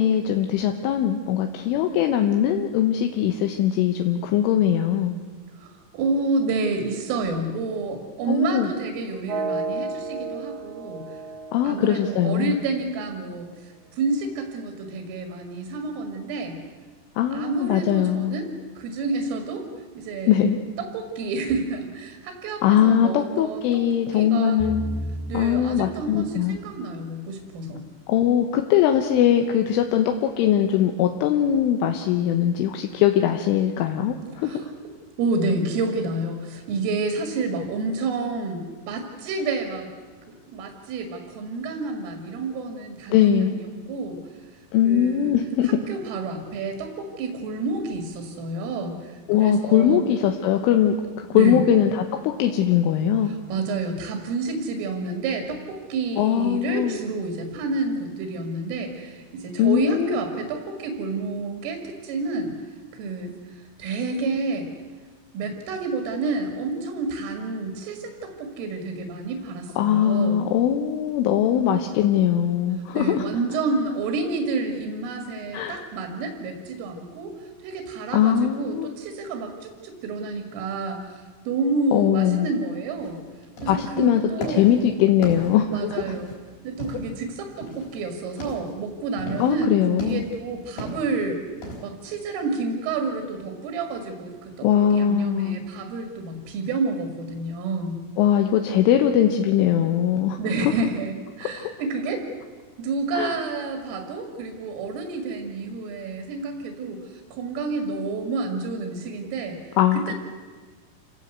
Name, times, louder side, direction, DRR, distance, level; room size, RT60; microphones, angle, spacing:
voice 1, 0.0-5.1 8.3-8.7 11.5-12.6 17.2-18.4 20.3-20.6 22.6-24.8 25.3-26.6 28.1-34.6 43.1-43.6 44.7-45.7 49.3-53.3 56.2-57.0 59.6-60.2 69.8-73.3 75.5-75.8 78.1-79.0 81.9-82.5 83.7-84.2 84.6-86.1 89.4-90.3 94.6-95.6 98.2-100.4 103.2-103.3 109.8-110.1, left 10 dB, 80° left, 5 dB, 3.4 m, -21 dB
voice 2, 5.5-11.2 11.6-16.6 17.3-19.6 19.9-20.5 20.8-23.8 24.1-24.6 25.3-27.8 34.3-34.7 35.2-39.9 40.3-44.2 44.8-45.4 45.6-50.0 51.3-51.6 53.3-64.7 65.3-70.5 72.7-83.3 83.6-84.7 85.7-86.4 86.6-91.4 91.8-98.0 100.4-102.4 102.8-110.1, right 3 dB, 85° right, 3 dB, 4.8 m, -29 dB
sound 1, 9.3-13.2, right 3 dB, 60° right, 1.6 m, -33 dB
sound 2, 24.6-27.5, left 1 dB, 5° left, 2.1 m, -34 dB
sound 3, 83.0-83.2 83.4-84.0 84.4-84.8 85.2-86.4 86.8-87.2 87.6-88.0 88.3-88.7 89.2-89.6 90.0-90.5 90.8-91.2 91.6-91.8, equal, 50° left, 5.7 m, -35 dB
28.0 x 18.0 x 8.1 m, 1.5 s
omnidirectional pair, 5.8 m